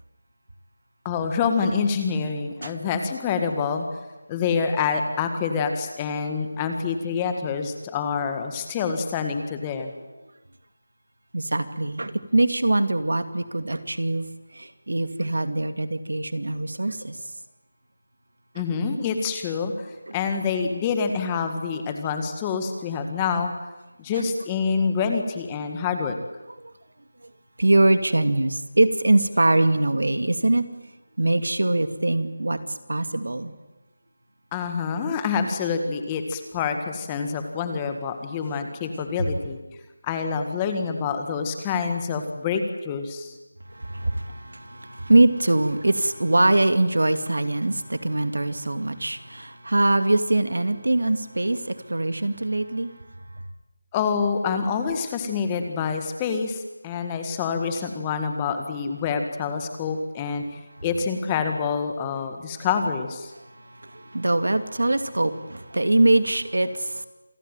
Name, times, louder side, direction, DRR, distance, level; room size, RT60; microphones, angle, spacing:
voice 1, 1.1-3.8 4.3-9.9 18.6-19.7 20.1-23.5 24.0-26.2 34.5-39.6 40.0-43.3 53.9-63.3, left 5 dB, 15° left, 7 dB, 1.8 m, -27 dB
voice 2, 11.3-17.2 18.6-18.7 20.1-20.2 24.1-24.2 27.6-30.6 31.2-32.6 32.9-33.5 39.2-39.3 43.7-52.9 63.5-67.1, right 2 dB, 90° right, 10 dB, 2.5 m, -23 dB
27.5 x 19.0 x 9.1 m, 1.0 s
figure-of-eight pair, 175°, 0 cm